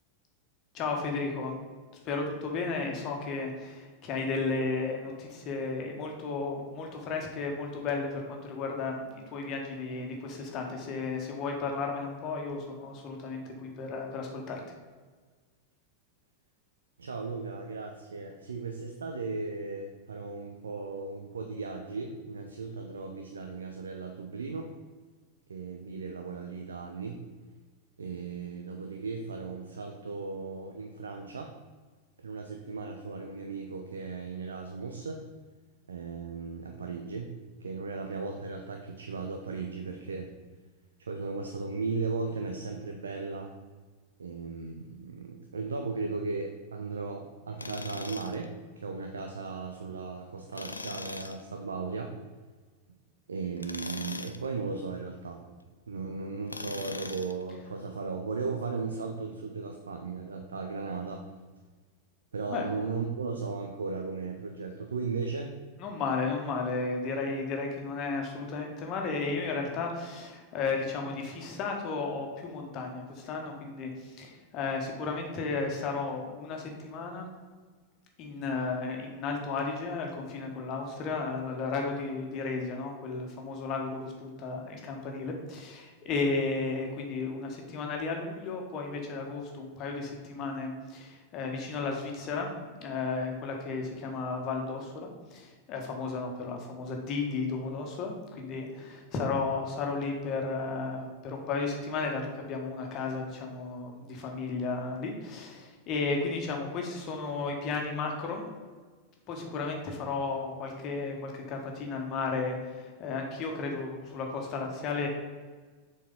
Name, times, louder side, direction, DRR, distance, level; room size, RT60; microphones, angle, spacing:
voice 1, 0.7-1.5 2.0-14.6 62.5-62.6 65.8-77.3 78.2-108.4 109.3-115.1, left 4 dB, 35° left, 2 dB, 1.7 m, -34 dB
voice 2, 17.0-24.7 25.5-27.3 28.0-31.5 32.2-35.2 35.9-40.3 41.0-43.5 44.2-52.2 53.3-55.4 55.9-61.2 62.3-65.5, right 4 dB, 70° right, 4 dB, 0.7 m, -36 dB
Tools, 47.6-48.4 50.5-51.4 53.6-54.5 56.5-57.4, left 3 dB, 80° left, 0.4 m, -40 dB
7.2 x 4.6 x 5.5 m, 1.4 s
figure-of-eight pair, 90°, 0 cm